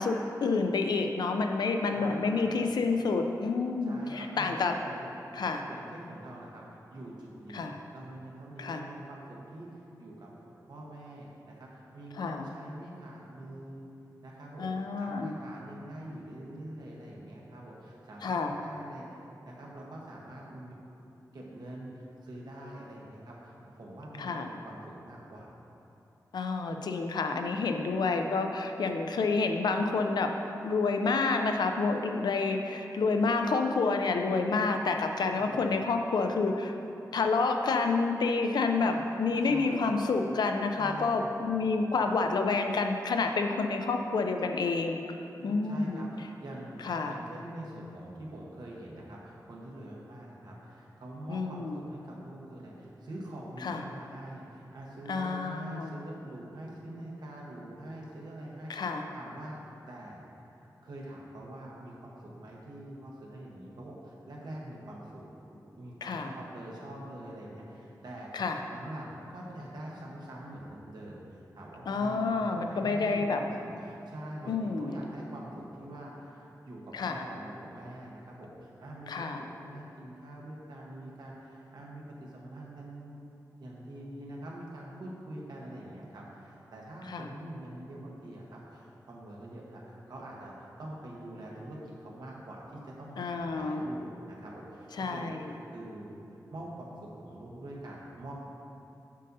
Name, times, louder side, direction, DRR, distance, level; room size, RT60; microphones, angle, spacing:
voice 1, 0.0-4.7 5.4-5.6 7.5-7.8 8.6-8.8 12.2-12.5 14.6-15.3 18.2-18.6 24.2-24.5 26.3-30.3 30.6-36.8 37.1-45.0 45.4-46.0 46.8-47.2 51.3-51.8 53.6-53.8 55.1-55.9 58.7-59.0 66.0-66.3 68.3-68.6 71.9-73.4 74.5-74.9 76.9-77.2 79.1-79.4 87.1-87.3 93.2-93.9 95.0-95.4, left 4 dB, 85° left, 5 dB, 0.4 m, -29 dB
voice 2, 1.9-2.5 3.9-5.1 5.4-13.9 14.2-20.8 21.3-25.5 35.3-35.7 38.8-39.0 39.5-39.9 40.8-41.6 45.4-68.3 68.7-83.3 83.6-96.2 96.5-98.3, right 1 dB, 85° right, -3 dB, 1.2 m, -45 dB
7.4 x 6.5 x 2.7 m, 2.9 s
wide cardioid pair, 150°, 7 cm